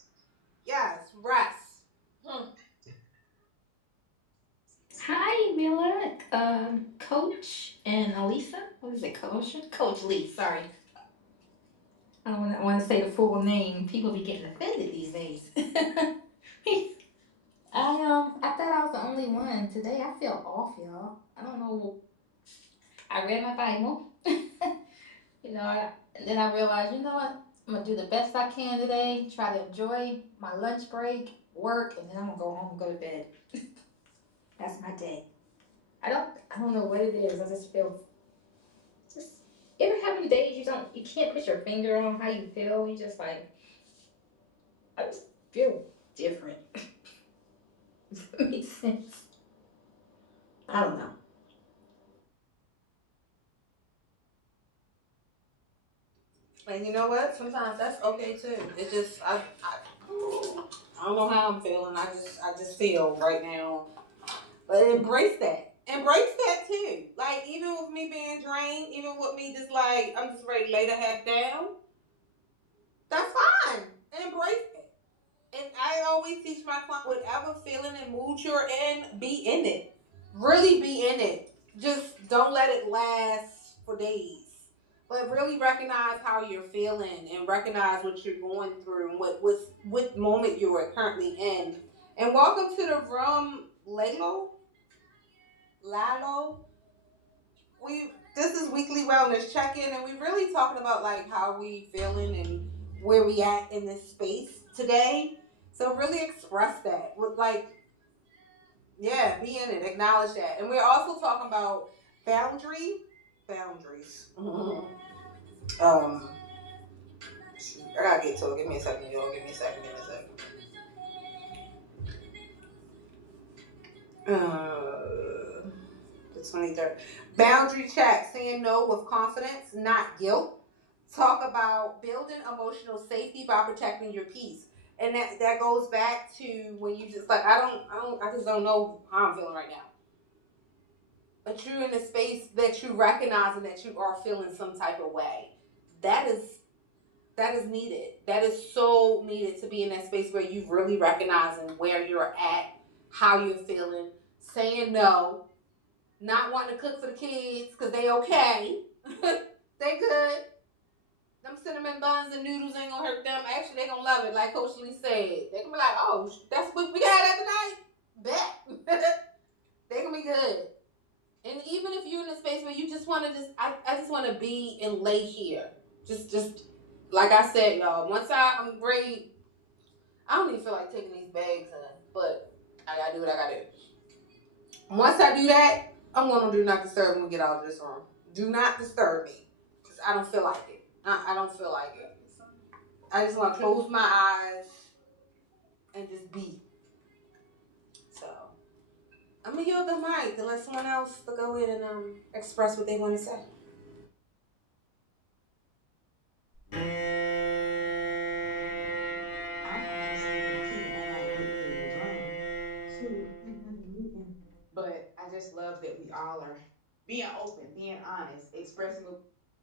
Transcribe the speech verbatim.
Yes, rest. Hmm. Hi, Miller, um, Coach, and Alisa. What is it, Coach? Coach Lee. Sorry, I don't want to say the full name. People be getting offended these days. I um, I thought I was the only one today. I feel off, y'all. I don't know. I read my Bible, you know, I, and then I realized, you know what? I'm gonna do the best I can today. Try to enjoy my lunch break, work, and then I'm gonna go home and go to bed. That's my day. I don't I don't know what it is. I just feel just you ever have any days you don't you can't put your finger on how you feel. You just like I just feel different. Does that make sense? I don't know. And you know what? Sometimes that's okay too. It just I I, I don't know how I'm feeling. I just I just feel right now. But embrace that. Embrace that too. Like even with me being drained, even with me just like I'm just ready to lay the heck down. That's fine. Embrace it. And I always teach my client whatever feeling and mood you're in, be in it. Really be in it. Just don't let it last for days. But really recognize how you're feeling and recognize what you're going through and what what, what moment you are currently in. And welcome to the room, Lalo. Lalo. We this is weekly wellness check-in, and we really talking about like how we feeling and where we at in this space today. So really express that with like yeah, be in it, acknowledge that. And we're also talking about boundary boundaries. Mm-hmm. Um, shoot, I gotta get to it. Give me a second, y'all. Give me a second. Give me a second. Uh, the twenty-third. Boundary check. Saying no with confidence, not guilt. Talk about building emotional safety by protecting your peace. And that, that goes back to when you just like I don't I don't I just don't know how I'm feeling right now. But you're in a space that you recognize and that you are feeling some type of way. That is that is needed. That is so needed to be in that space where you really recognizing where you're at, how you're feeling, saying no, not wanting to cook for the kids because they okay. They good. Them cinnamon buns and noodles ain't gonna hurt them. Actually, they gonna love it, like Coach Lee said. They gonna be like, oh, that's what we got that tonight? Bet. They gonna be good. And even if you're in a space where you just want to just, I, I just want to be and lay here. Just, just, like I said, y'all, once I, I'm ready, I don't even feel like taking these bags in, but I gotta do what I gotta do. Once I do that, I'm gonna do not disturb when we get out of this room. Do not disturb me, because I don't feel like it. I, I don't feel like it. I just want to close my eyes and just be. So. I'm going to yield the mic and let someone else to go in and um, express what they want to say. But I just love that we all are being open, being honest, expressing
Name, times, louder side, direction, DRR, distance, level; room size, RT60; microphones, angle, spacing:
voice 1, 0.7-1.5 2.3-2.4 56.7-60.7 60.9-63.8 64.2-64.4 64.7-65.6 65.9-71.7 73.1-74.6 75.5-79.8 80.3-81.4 81.7-83.4 83.9-84.4 85.1-89.5 89.8-91.7 92.0-93.6 93.9-94.5 95.8-96.5 97.8-102.6 103.0-104.4 104.7-105.3 105.8-106.3 106.5-107.6 109.0-111.8 112.3-113.0 113.5-116.8 117.2-122.5 124.1-126.0 126.3-130.4 131.1-134.5 135.0-139.8 141.5-145.5 146.0-146.4 147.4-152.6 153.1-154.1 154.5-155.4 156.2-158.8 159.0-159.4 159.8-160.4 161.4-167.7 168.2-169.1 169.9-170.6 171.4-175.7 176.1-176.5 177.1-179.2 180.3-182.4 182.9-183.6 184.9-185.8 186.1-188.0 188.3-189.4 190.0-190.8 191.0-192.1 192.4-192.5 193.1-194.8 195.9-196.5 198.2-198.4 199.4-202.2 202.4-203.4, right 1 dB, 80° right, 3 dB, 1.3 m, -28 dB
voice 2, 4.9-10.7 12.2-16.1 16.4-16.8 17.7-21.1 21.4-21.9 22.5-22.6 23.1-23.9 24.2-25.2 25.4-25.9 26.1-27.3 27.7-31.2 31.6-33.2 34.6-35.2 36.0-36.2 36.5-37.9 39.2-39.3 39.8-43.8 45.0-45.2 45.5-45.8 46.2-47.2 48.1-49.2 50.7-51.1, left 4 dB, 70° left, 0 dB, 0.9 m, -30 dB
sound 1, 102.0-104.2, right 4 dB, 35° right, 1.1 m, -38 dB
Bowed string instrument, 206.7-213.6, right 3 dB, 50° left, 0.5 m, -33 dB
voice 3, 209.6-212.3 212.9-214.3 214.7-216.6 217.1-219.1, equal, 10° right, -5 dB, 1.0 m, -40 dB
2.6 x 2.6 x 2.4 m, 0.41 s
omnidirectional pair, 1.8 m